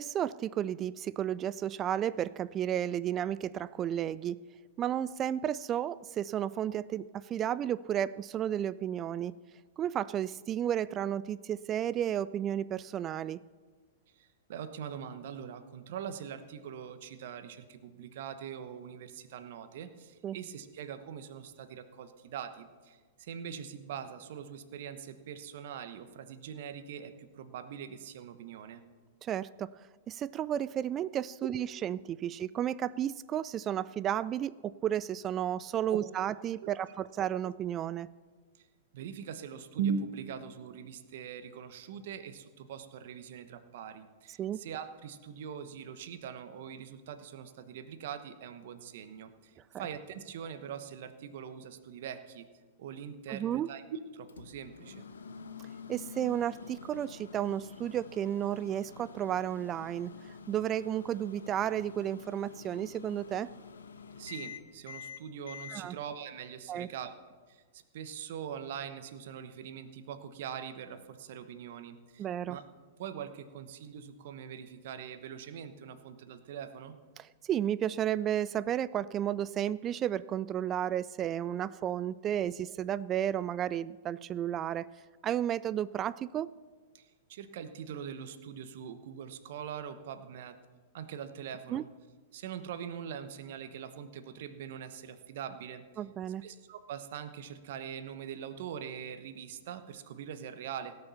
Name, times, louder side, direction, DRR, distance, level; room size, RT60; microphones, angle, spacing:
voice 1, 0.0-4.4 4.8-9.4 9.8-13.4 20.2-20.4 29.2-29.7 30.1-38.1 44.4-44.6 49.7-49.9 53.3-53.7 55.9-60.1 60.5-63.5 65.7-66.0 66.7-66.9 72.2-72.6 77.2-84.9 85.2-86.5 91.7-91.8 96.0-96.4, right 10 dB, 30° right, 18 dB, 0.3 m, -32 dB
voice 2, 14.2-28.8 31.4-31.5 35.9-36.0 36.6-36.7 38.6-38.7 38.9-52.5 52.8-55.0 64.2-67.1 67.5-72.6 73.0-77.0 86.9-90.6 90.9-91.9 92.3-95.8 96.4-101.0, right 8 dB, 60° right, 10 dB, 1.1 m, -42 dB
Microwave oven, 54.3-65.8, left 6 dB, 80° left, 1.0 m, -48 dB
17.5 x 6.7 x 7.0 m, 1.4 s
hypercardioid pair, 105°, 0 cm